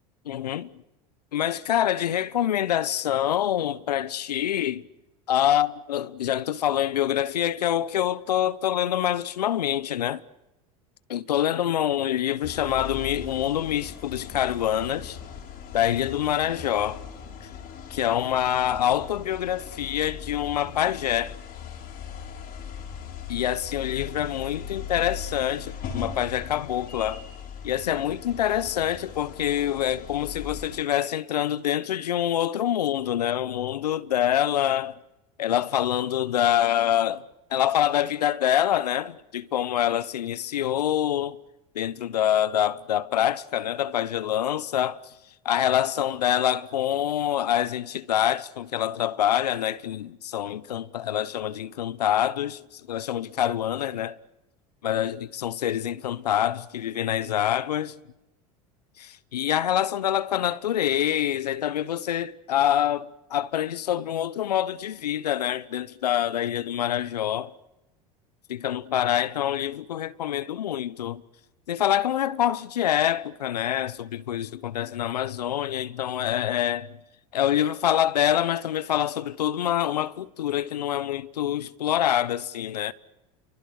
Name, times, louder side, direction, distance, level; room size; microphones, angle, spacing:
voice 1, 0.2-0.7 1.3-4.8 5.3-10.2 11.1-15.2 15.7-17.0 17.4-17.5 17.9-21.4 23.3-27.3 27.6-35.0 35.4-37.2 37.5-41.4 41.7-45.1 45.4-54.2 54.8-57.9 59.0-67.5 68.5-71.2 71.7-77.0 77.3-82.9, left 11 dB, 85° left, 1.1 m, -26 dB
sound 1, 12.4-30.8, left 7 dB, 50° left, 4.8 m, -39 dB
29.5 x 24.5 x 6.7 m
hypercardioid pair, 85°, 20 cm